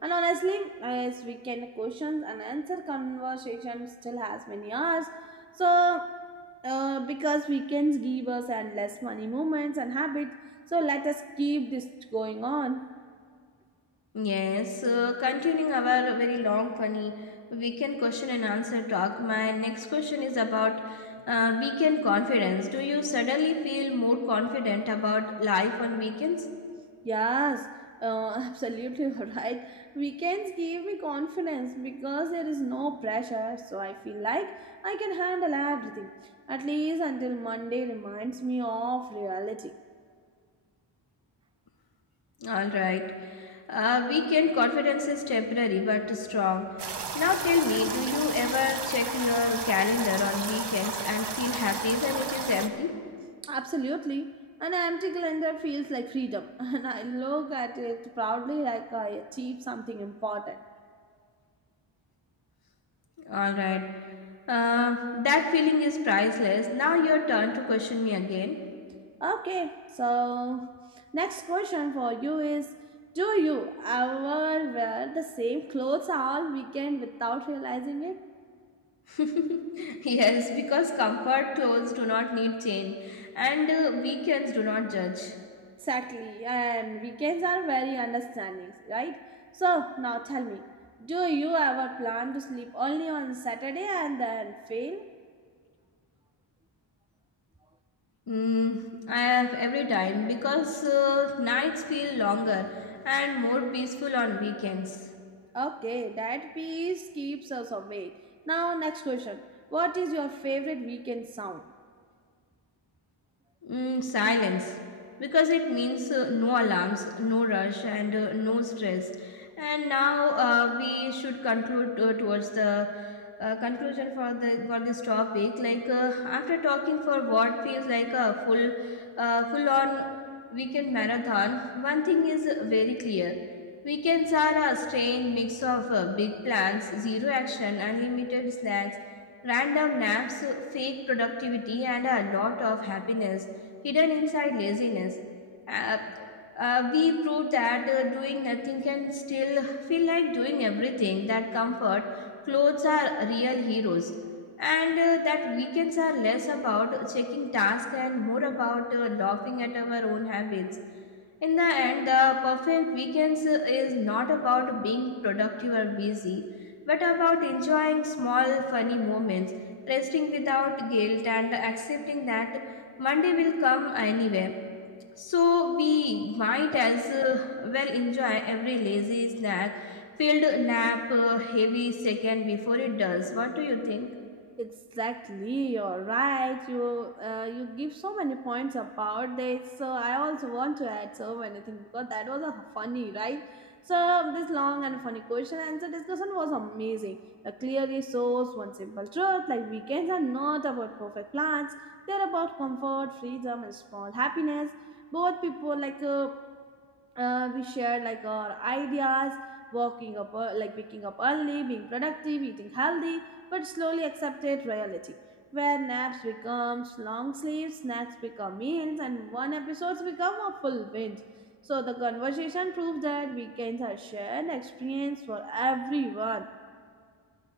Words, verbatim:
And honestly, as weekend questions and answer conversation still has many hours. So, uh, because weekends give us endless money moments and habits, so let us keep this going on. Yes, uh, continuing our very long, funny weekend question and answer talk. My next question is about uh, weekend confidence. Do you suddenly feel more confident about life on weekends? Yes, uh, absolutely right. Weekends give me confidence because there is no pressure, so I feel like I can handle everything, at least until Monday reminds me of reality. All right. Uh, weekend confidence is temporary but strong. Now tell me, do you ever check your calendar on weekends and feel happy when it is empty? Absolutely. An empty calendar feels like freedom, and I look at it proudly like I achieved something important. All right. Uh, that feeling is priceless. Now your turn to question me again. Okay, so next question for you is: do you ever wear the same clothes all weekend without realizing it? Yes, because comfort clothes do not need change and uh, weekends do not judge. Exactly, and weekends are very understanding, right? So now tell me, do you ever plan to sleep only on Saturday and then fail? Mm, I have every time because uh, nights feel longer and more peaceful on weekends. Okay, that piece keeps us awake. Now, next question. What is your favorite weekend sound? Mm, silence because it means uh, no alarms, no rush, and uh, no stress. And now uh, we should conclude uh, towards the uh, conclusion for the for this topic. Like uh, after talking for what feels like a full uh, full on weekend marathon, one thing is very clear. Weekends are a strange mix of uh, big plans, zero action, unlimited snacks, random naps, fake productivity, and a lot of happiness hidden inside laziness. Uh, uh, we proved that uh, doing nothing can still feel like doing everything, that comfort, clothes are real heroes, and uh, that weekends are less about checking tasks and more about uh, laughing at our own habits. In the end, the perfect weekends is not about being productive or busy, but about enjoying small, funny moments, resting without guilt, and accepting that Monday will come anyway. So, we might as uh, well enjoy every lazy snack, filled nap, uh, heavy second before it does. What do you think? Exactly, you're right. You uh, you give so many points about this. So I also want to add so many things because that was a funny, right? So this long and funny question answer discussion was amazing. It clearly shows one simple truth: like weekends are not about perfect plans. They're about comfort, freedom, and small happiness. Both people like uh, uh, we shared like our ideas, walking up uh, like waking up early, being productive, eating healthy, but slowly accepted reality where naps becomes long sleeps, snacks become meals, and one episodes become a full binge. So the conversation proves that weekends are shared experience for everyone.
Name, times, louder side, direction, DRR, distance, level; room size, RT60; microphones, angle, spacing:
voice 1, 0.0-5.2 5.5-6.1 6.6-10.3 10.7-12.9 27.0-27.7 28.0-36.1 36.5-39.7 53.4-54.3 54.6-60.6 69.2-70.7 71.1-72.7 73.1-78.2 85.8-89.2 89.5-90.6 91.0-95.1 105.5-108.1 108.5-109.4 109.7-111.6 176.7-176.8 184.6-197.2 197.4-201.7 202.1-204.8 205.1-206.4 207.2-209.4 209.7-215.2 215.5-221.2 221.6-226.5, right 2 dB, 10° right, 11 dB, 0.4 m, -30 dB
voice 2, 14.1-26.4 42.4-46.7 47.1-52.9 63.2-63.9 64.5-68.6 79.1-85.3 98.3-105.0 113.6-114.7 115.2-123.1 123.4-130.1 130.5-133.4 133.8-138.9 139.4-143.5 143.8-145.2 145.7-146.3 146.5-152.1 152.5-154.1 154.6-160.7 161.4-166.4 166.9-169.5 169.9-172.5 173.0-174.5 175.2-184.1, left 5 dB, 50° left, 4 dB, 1.1 m, -26 dB
sound 1, 46.8-52.7, right 5 dB, 60° right, 1.0 m, -34 dB
23.0 x 9.9 x 5.3 m, 2.1 s
cardioid pair, 55°, 47 cm